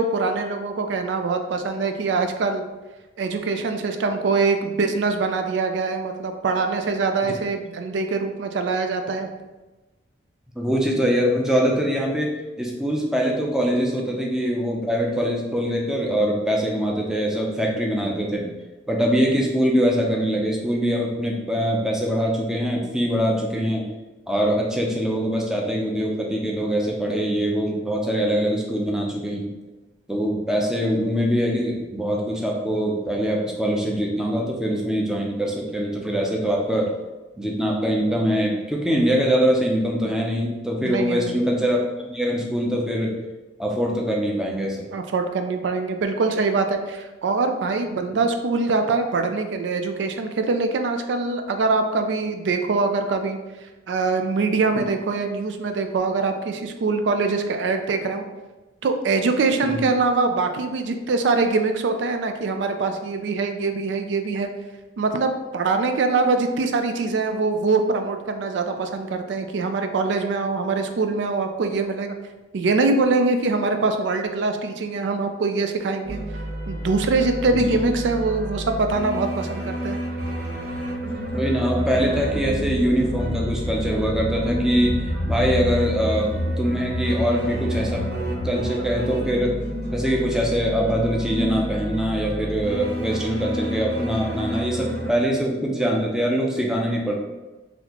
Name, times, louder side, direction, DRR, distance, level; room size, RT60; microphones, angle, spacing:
voice 1, 0.0-2.6 3.2-9.3 40.8-41.5 44.9-53.4 53.9-58.2 58.8-64.5 65.0-72.1 72.5-76.2 76.7-80.0, right 3 dB, 75° right, 6 dB, 0.4 m, -23 dB
voice 2, 10.6-12.3 12.6-18.5 18.9-23.8 24.3-29.5 30.1-37.0 37.4-43.2 43.6-44.9 59.6-59.8 77.5-77.8 81.3-89.6 89.9-97.1, equal, 5° right, -2 dB, 0.5 m, -23 dB
sound 1, 76.0-95.1, right 1 dB, 55° right, 0.7 m, -30 dB
sound 2, 80.2-88.6, left 1 dB, 65° left, 0.5 m, -30 dB
4.1 x 2.8 x 2.9 m, 1.1 s
head